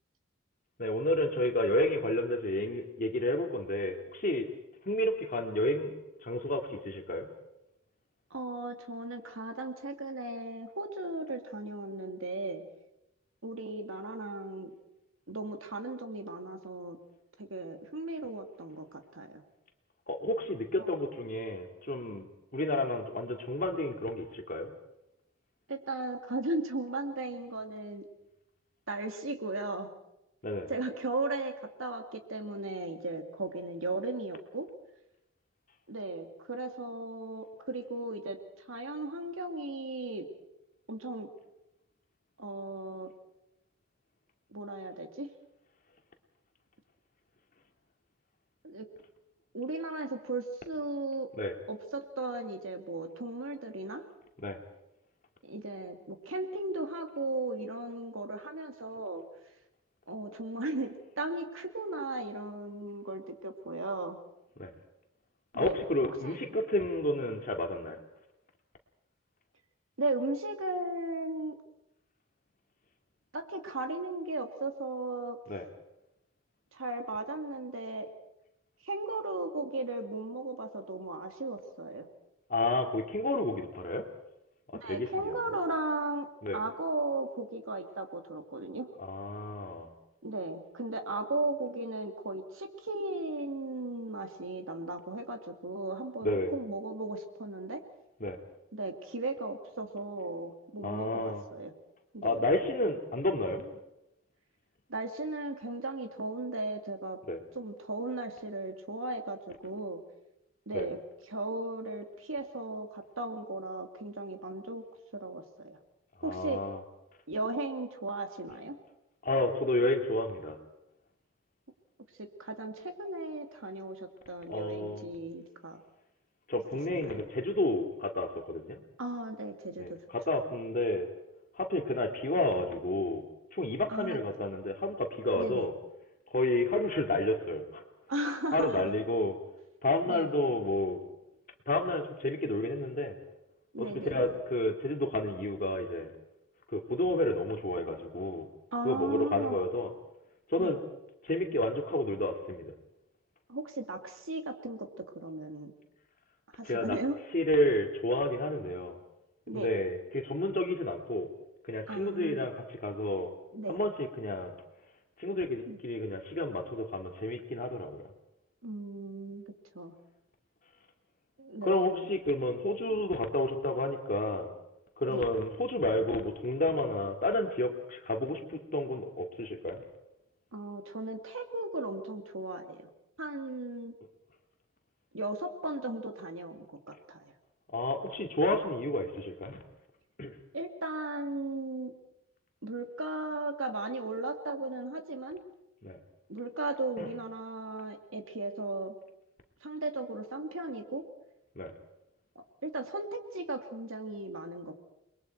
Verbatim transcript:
네, 오늘은 저희가 여행에 관련돼서 얘기, 얘기를 해볼 건데, 혹시 흥미롭게 간 여행 장소가 혹시 있으실까요? 어, 저는 가장 최근에 호주를 다녀왔는데, 우리나라랑 너무 다른 점이 많아서 되게 흥미로웠던 것 같아요. 어, 혹시 느꼈던 것 중에 좀 우리나라랑 완전 정반대인 그런 게 있을까요? 일단 가장 정반대인 거는 날씨고요. 네네. 제가 겨울에 갔다 왔기 때문에 이제 거기는 여름이었고, 네, 그래서, 그리고 이제 자연 환경이 엄청, 어, 뭐라 해야 되지? 우리나라에서 볼 수 네. 없었던 이제 뭐 동물들이나 네. 이제 뭐 캠핑도 하고 이런 거를 하면서 어, 정말 땅이 크구나 이런 걸 느꼈고요. 네. 아, 네, 혹시 그리고 혹시, 음식 같은 거는 잘 맞았나요? 네, 음식은 딱히 가리는 게 없어서 네. 잘 맞았는데 캥거루 고기를 못 먹어봐서 너무 아쉬웠어요. 아, 거기 캥거루 고기도 팔아요? 아, 네, 되게 신기한데? 캥거루랑 네. 악어 고기가 있다고 들었거든요. 아, 네, 근데 악어 고기는 거의 치킨 맛이 난다고 해가지고 한번 네네. 꼭 먹어보고 싶었는데, 네. 네, 기회가 없어서 못 아, 먹어봤어요. 아, 네, 날씨는 안 덥나요? 날씨는 굉장히 더운데 제가 네. 좀 더운 날씨를 좋아해가지고, 네. 네, 겨울을 피해서 갔다 온 거라 굉장히 만족스러웠어요. 혹시 아, 여행 좋아하시나요? 아, 저도 여행 좋아합니다. 혹시 가장 최근에 다녀오셨던 어, 여행지가 저 국내에 있는 그 있으신가요? 제주도 갔다 왔었거든요. 아, 네, 네, 제주도 갔다 좋죠. 왔었는데 하필 그날 비가 와가지고 총 이 박 삼 일을 아, 갔다 왔는데 하루가 비가 네네. 와서 거의 하루를 날렸어요. 하루 날리고 다음 네, 날도 뭐 다음 날은 좀 재밌게 놀긴 했는데 어차피 네네. 제가 그 제주도 가는 이유가 이제 그 고등어회를 너무 좋아해가지고 그거 먹으러 가는 아, 거여서 저는 네. 재밌게 만족하고 놀다 왔습니다. 혹시 낚시 같은 것도 그러면 제가 하시나요? 낚시를 좋아하긴 하는데요. 네. 근데 그게 전문적이진 않고 그냥 아, 친구들이랑 같이 가서 한 네. 번씩 그냥 친구들끼리 그냥 시간 맞춰서 가면 재밌긴 하더라고요. 음, 그쵸. 그럼 네. 혹시 그러면 호주도 갔다 오셨다고 하니까 네. 그러면 호주 말고 뭐 동남아나 다른 지역 혹시 가보고 싶었던 건 없으실까요? 어, 저는 태국을 엄청 좋아해요. 한 여섯 번 정도 다녀온 것 같아요. 아, 혹시 좋아하시는 이유가 있으실까요? 일단, 물가가 많이 올랐다고는 하지만, 네. 물가도 우리나라에 비해서 상대적으로 싼 편이고, 네. 어, 일단 선택지가 굉장히 많은 것.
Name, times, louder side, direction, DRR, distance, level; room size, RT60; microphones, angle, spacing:
voice 1, 0.8-4.5 4.9-5.9 6.2-7.3 20.1-22.2 22.5-24.7 30.4-30.7 51.4-51.5 54.4-54.6 64.6-64.7 65.5-68.0 75.5-75.6 82.5-84.0 84.9-85.4 86.4-86.6 89.0-89.9 96.2-96.5 98.2-98.4 100.8-101.4 102.2-103.8 107.3-107.4 110.7-110.9 116.2-116.8 119.2-120.6 124.5-125.1 126.5-128.8 129.8-131.1 131.6-133.2 133.5-135.7 136.3-137.8 138.5-139.4 139.8-141.0 141.7-143.2 143.8-146.1 146.7-148.5 148.8-149.9 150.5-150.8 151.2-152.7 156.6-157.0 157.3-159.0 159.5-161.3 161.7-163.3 163.7-164.5 165.2-168.0 171.6-174.5 175.0-179.8 187.7-189.6 190.2-190.4 195.8-196.0 197.0-197.1 201.6-201.7, left 1 dB, 40° left, 4 dB, 2.5 m, -31 dB
voice 2, 8.3-12.6 13.4-14.7 15.3-17.0 17.4-19.4 20.8-20.9 25.7-28.0 28.9-29.9 30.7-34.7 35.9-38.4 38.7-40.3 40.9-41.3 42.4-43.1 44.5-45.3 48.6-48.9 49.5-51.3 51.7-54.0 55.4-59.2 60.1-64.2 65.5-66.4 70.0-71.6 73.3-75.4 76.7-78.1 78.8-82.1 84.7-86.3 86.5-88.9 90.2-97.8 98.7-101.7 102.1-102.4 104.9-107.2 107.5-110.0 110.7-111.0 111.3-114.8 115.1-115.8 116.2-116.6 117.3-118.8 122.2-125.8 126.9-127.2 129.0-130.0 133.9-134.2 135.4-135.7 138.1-139.0 140.1-140.3 143.7-144.3 148.7-149.6 150.6-150.8 153.5-155.7 156.5-157.2 159.5-159.7 161.9-162.5 163.5-163.8 165.7-165.8 168.6-169.4 169.7-169.9 171.4-172.1 175.1-175.2 180.5-182.8 183.2-183.9 185.1-187.3 190.5-191.9 192.6-195.4 196.3-198.9 199.6-201.0 202.4-204.8, right 2 dB, 85° right, 6 dB, 2.4 m, -36 dB
29.5 x 22.0 x 4.6 m, 0.88 s
head